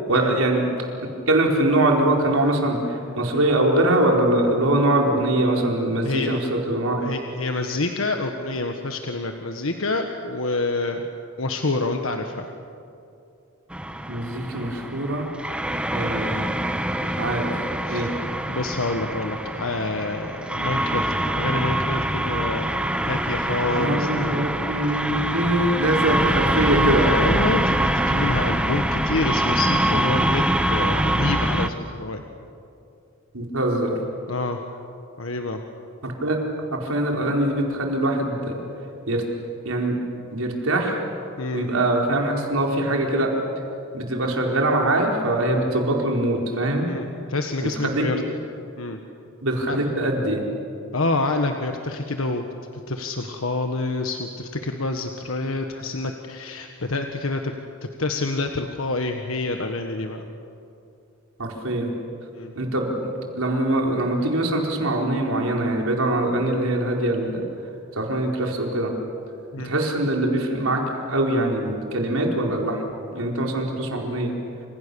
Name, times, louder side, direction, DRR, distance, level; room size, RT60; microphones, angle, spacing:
voice 1, 0.1-0.6 1.3-7.1 14.1-15.3 15.9-16.5 17.2-18.1 23.7-27.1 33.3-34.0 36.0-36.4 36.7-38.6 39.1-39.2 39.6-39.9 40.3-41.0 41.5-43.3 43.9-46.9 47.6-48.3 49.4-50.4 61.4-61.9 62.6-67.5 68.0-68.9 69.6-72.8 73.1-74.4, right 1 dB, 85° right, 0 dB, 4.6 m, -23 dB
voice 2, 7.0-11.0 11.4-12.4 15.9-16.1 17.9-18.1 18.5-22.7 23.0-24.4 26.4-26.6 26.9-30.4 30.7-32.2 34.3-34.6 35.2-35.6 41.4-41.7 46.8-48.2 48.8-49.0 49.7-49.8 50.9-52.4 52.9-57.5 57.8-60.3 62.3-62.5 69.5-69.7, left 2 dB, 70° left, 4 dB, 1.5 m, -27 dB
sound 1, 13.7-31.7, right 1 dB, 5° right, 1.1 m, -24 dB
29.0 x 27.5 x 7.1 m, 2.6 s
head